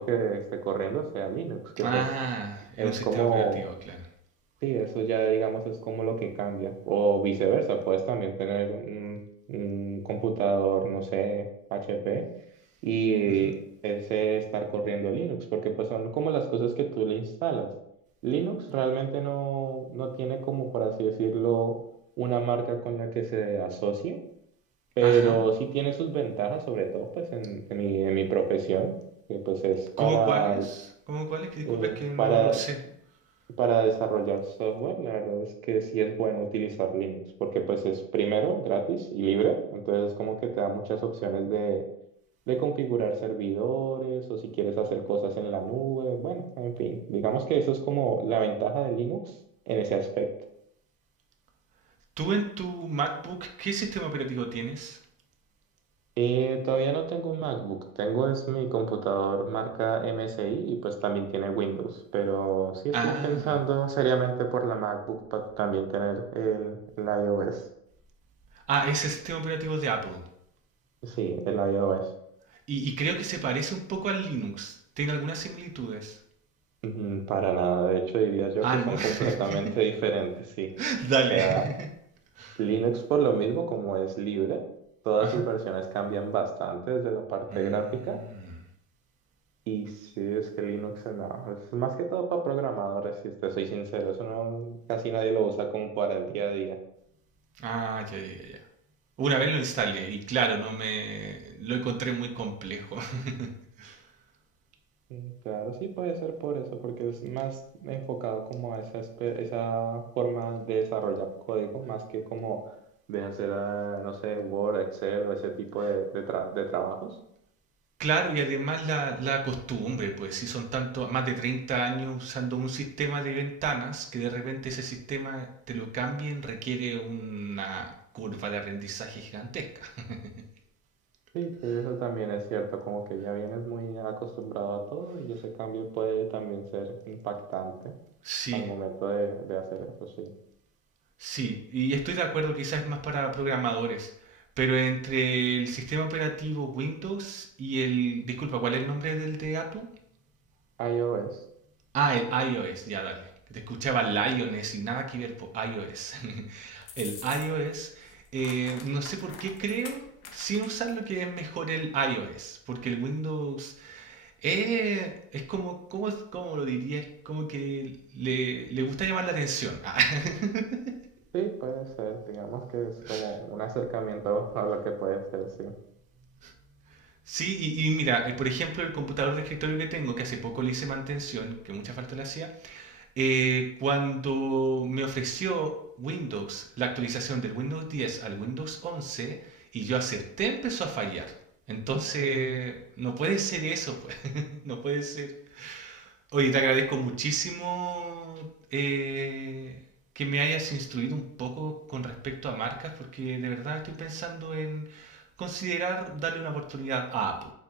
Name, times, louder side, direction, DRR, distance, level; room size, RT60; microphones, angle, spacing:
voice 1, 0.0-2.0 2.8-3.6 4.6-9.2 9.5-12.2 12.8-13.6 13.8-17.7 18.2-21.8 22.2-24.2 25.0-28.9 29.3-30.6 31.7-32.6 33.6-41.8 42.5-49.2 49.7-50.3 56.2-67.6 71.0-72.1 76.8-80.7 81.3-81.6 82.6-84.6 85.0-88.2 89.7-96.8 105.1-112.6 113.1-117.1 131.3-138.0 138.5-139.9 140.2-140.3 150.8-151.4 171.3-175.7 192.2-192.5, right 7 dB, 85° right, 6 dB, 0.7 m, -29 dB
voice 2, 1.8-4.0 13.3-13.5 25.0-25.4 30.0-32.8 52.2-55.0 62.9-63.6 68.5-70.2 72.5-76.2 78.6-79.6 80.8-81.9 82.4-82.6 85.2-85.4 87.5-88.6 97.6-98.6 99.2-103.5 103.8-104.1 115.8-115.9 118.0-130.2 131.6-131.8 138.2-138.7 141.2-149.9 151.9-160.0 160.3-171.0 173.0-173.4 176.4-176.5 176.9-191.4 191.7-199.8 200.2-207.5, right 4 dB, 20° right, 4 dB, 0.4 m, -31 dB
sound 1, 156.8-157.7 158.0-160.9, left 6 dB, 80° left, 0.7 m, -44 dB
4.3 x 2.6 x 2.7 m, 0.74 s
supercardioid pair, 105°, 40 cm